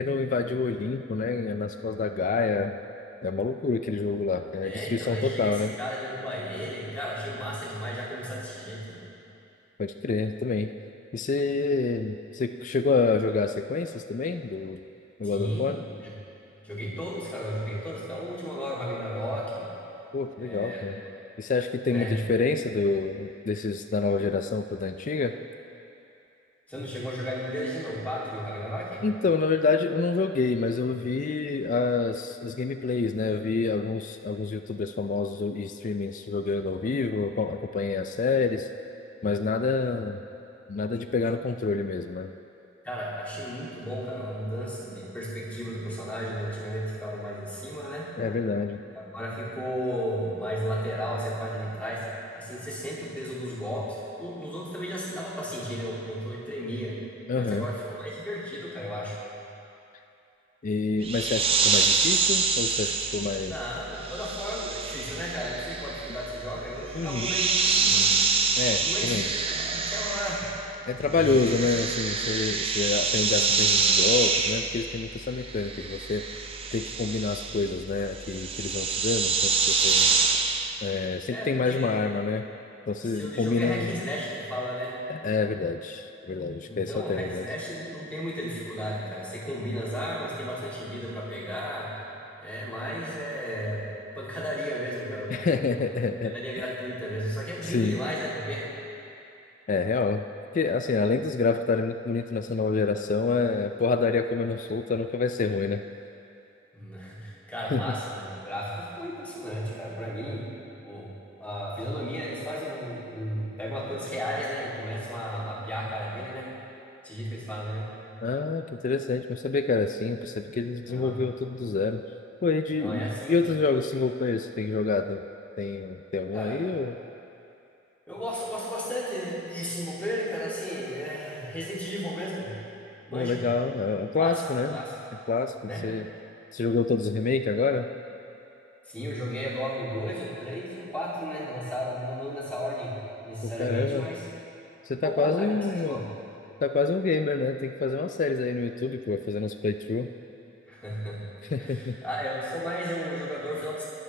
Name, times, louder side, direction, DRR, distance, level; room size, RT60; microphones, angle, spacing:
voice 1, 0.0-2.8 3.2-5.7 9.8-10.7 11.1-14.8 15.2-15.8 20.1-21.0 21.4-25.3 29.0-38.7 39.2-40.2 40.7-42.3 48.2-48.8 57.3-57.7 60.6-63.5 66.9-67.3 68.6-69.3 70.9-76.3 76.7-80.1 80.8-82.4 82.9-84.0 85.1-87.5 95.3-96.3 97.6-98.0 99.7-100.2 100.5-105.8 107.7-107.9 118.2-122.0 122.4-123.0 123.3-125.2 125.6-126.9 133.1-134.8 135.3-135.5 135.8-136.1 136.5-137.9 143.6-144.1 144.9-146.0 146.6-150.1 151.5-152.0, left 4 dB, 40° left, 8 dB, 0.4 m, -27 dB
voice 2, 4.6-9.0 15.3-15.7 16.0-16.1 16.6-19.7 20.4-20.8 21.9-22.3 26.7-29.0 42.8-48.1 48.9-52.1 52.3-57.0 57.3-59.2 63.4-68.1 68.8-70.5 70.9-71.7 72.1-72.2 81.3-82.0 83.1-85.0 86.6-91.9 92.4-93.9 94.1-95.9 96.3-98.7 106.7-110.5 110.8-111.1 111.4-116.5 117.0-117.9 120.8-121.2 122.7-123.4 126.3-126.6 128.1-132.6 133.1-133.4 134.2-134.4 134.7-134.9 135.6-135.9 138.8-143.0 143.2-144.2 145.0-146.1 150.7-151.2 151.6-153.8, equal, 10° left, -7 dB, 2.7 m, -34 dB
sound 1, 61.0-70.8 71.0-80.7, right 4 dB, 30° right, 0.6 m, -26 dB
21.0 x 11.5 x 3.3 m, 2.7 s
head